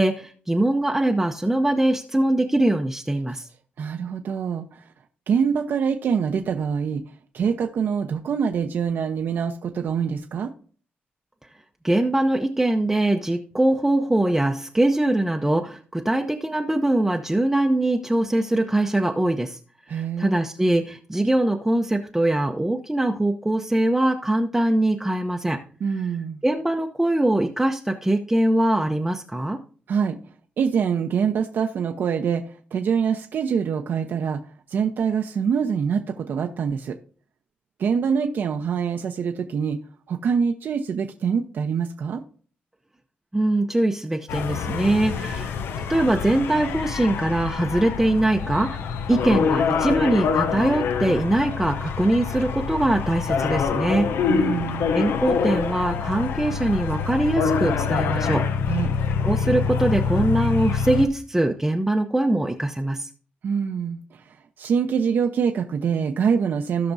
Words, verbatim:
で疑問があればその場で質問できるようにしています。なるほど。現場から意見が出た場合、計画のどこまで柔軟に見直すことが多いんですか？現場の意見で実行方法やスケジュールなど具体的な部分は柔軟に調整する会社が多いです。へえ。ただし、事業のコンセプトや大きな方向性は簡単に変えません。うん。現場の声を生かした経験はありますか？はい。以前、現場スタッフの声で手順やスケジュールを変えたら、全体がスムーズになったことがあったんです。現場の意見を反映させるときに、他に注意すべき点ってありますか？うん、注意すべき点ですね。例えば全体方針から外れていないか、意見が一部に偏っていないか確認することが大切ですね。うん。変更点は関係者に分かりやすく伝えましょう。はい。こうすることで混乱を防ぎつつ現場の声も活かせます。うん。新規事業計画で外部の専門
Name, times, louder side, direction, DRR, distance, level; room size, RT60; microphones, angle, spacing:
voice 1, 0.0-3.5 11.8-19.6 19.9-25.6 26.4-29.6 43.3-45.6 45.9-48.8 49.1-54.1 54.9-58.5 59.2-63.1, right 1 dB, 10° right, 2 dB, 0.7 m, -22 dB
voice 2, 3.8-4.9 5.3-7.0 7.3-10.5 19.9-20.4 25.8-26.4 29.9-30.2 30.6-34.4 34.7-37.0 37.8-39.8 40.1-42.2 54.3-54.9 58.7-58.9 63.4-66.9, right 6 dB, 65° right, 4 dB, 0.8 m, -25 dB
sound 1, 44.3-61.1, left 6 dB, 90° left, 0.7 m, -25 dB
16.5 x 5.9 x 2.7 m, 0.43 s
cardioid pair, 120°, 4 cm